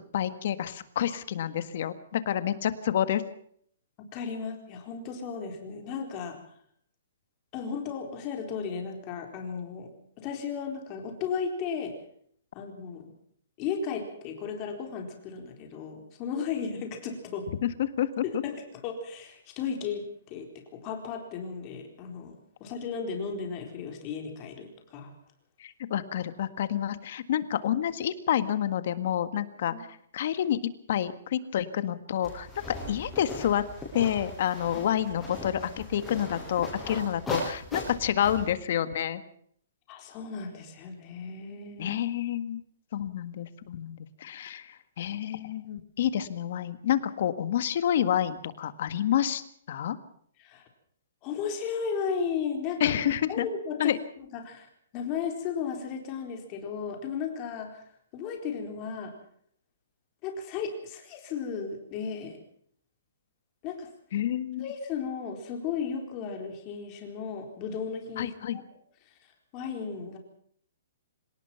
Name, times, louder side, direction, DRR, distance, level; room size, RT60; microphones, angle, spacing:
voice 1, 0.0-3.2 17.6-18.4 25.6-29.7 30.1-33.6 33.9-39.2 41.8-42.6 42.9-50.0 52.8-53.5 53.8-54.0 64.1-64.7 68.2-68.6, left 10 dB, 45° left, 12 dB, 1.6 m, -29 dB
voice 2, 4.0-6.4 7.5-9.9 10.2-12.0 12.5-13.1 13.6-17.5 18.2-25.1 29.7-29.8 39.9-42.0 50.4-50.6 51.2-52.9 53.3-53.9 54.3-54.7 54.9-57.8 58.1-59.1 60.2-62.4 63.6-63.9 64.6-68.6 69.5-70.2, left 6 dB, 25° left, 3 dB, 4.2 m, -35 dB
sound 1, 32.2-38.5, left 1 dB, 5° left, 7.3 m, -38 dB
25.5 x 18.5 x 5.8 m, 0.63 s
hypercardioid pair, 170°, 0 cm